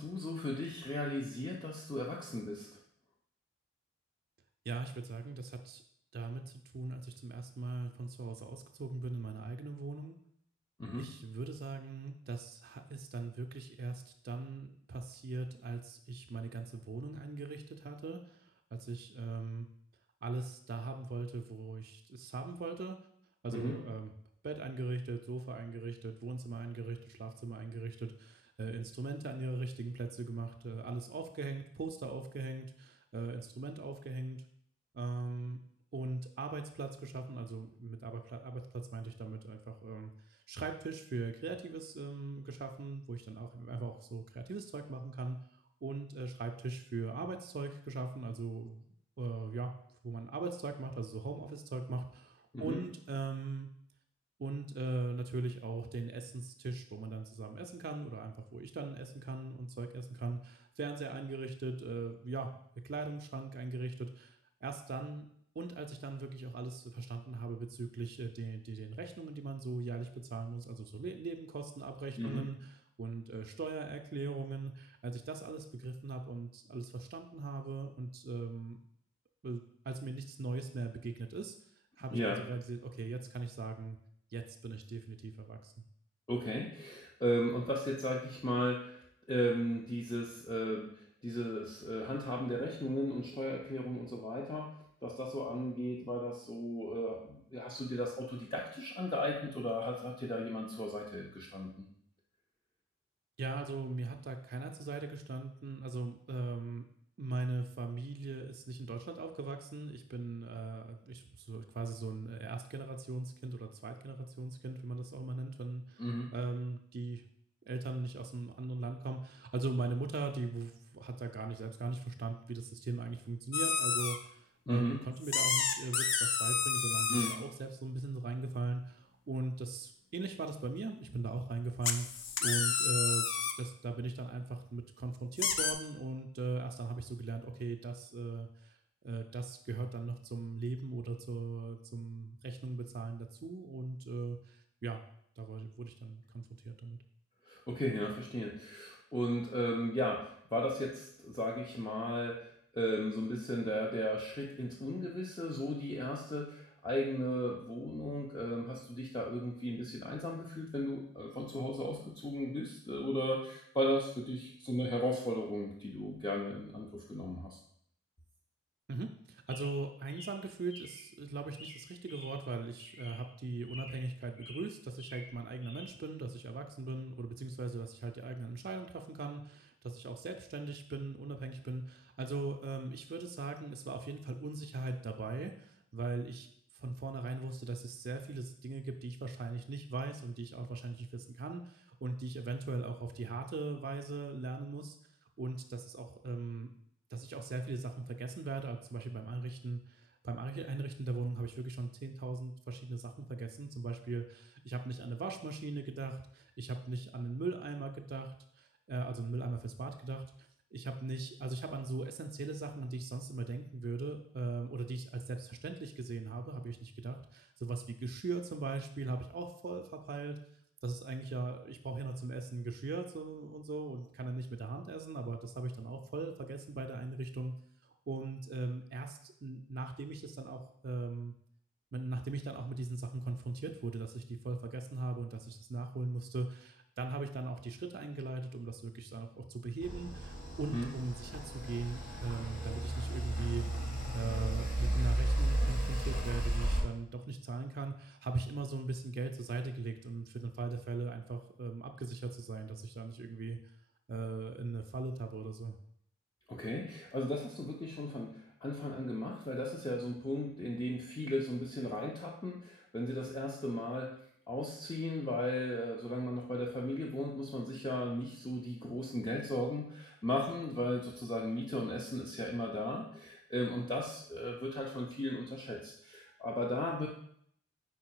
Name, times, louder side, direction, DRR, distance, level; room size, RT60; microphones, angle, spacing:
voice 1, 0.0-2.7 10.8-11.1 23.5-23.8 52.5-52.8 72.2-72.5 82.1-82.4 86.3-90.9 91.2-94.7 95.0-101.9 116.0-116.3 124.7-125.0 127.1-127.3 147.5-152.4 152.7-167.6 240.7-240.9 256.5-264.1 264.5-277.1, equal, 20° left, -2 dB, 0.5 m, -36 dB
voice 2, 4.7-5.8 6.1-10.2 11.0-19.7 20.2-23.0 23.4-24.1 24.4-34.4 34.9-35.6 35.9-38.6 38.9-45.4 45.8-49.7 50.0-53.7 54.4-62.5 62.8-64.4 64.6-65.2 65.6-78.8 79.4-81.6 82.0-84.0 84.3-85.8 103.4-106.8 107.2-117.2 117.7-133.3 133.6-138.8 139.0-145.0 145.4-147.0 168.9-186.5 186.7-195.0 195.4-196.7 197.1-220.4 220.8-227.5 228.1-231.3 231.9-243.9 244.1-253.6 254.1-255.8, right 3 dB, 50° right, 5 dB, 0.4 m, -40 dB
sound 1, 123.5-124.2 125.2-127.4 131.8-133.5 135.4-135.7, left 6 dB, 70° left, 0.5 m, -30 dB
Chirp tweet, 169.5-171.1 171.5-172.5 172.8-173.3 173.6-174.1 174.4-175.9, equal, 85° left, 2.3 m, -50 dB
sound 2, 239.8-246.8, right 1 dB, 45° left, 1.2 m, -34 dB
4.7 x 4.6 x 4.4 m, 0.67 s
head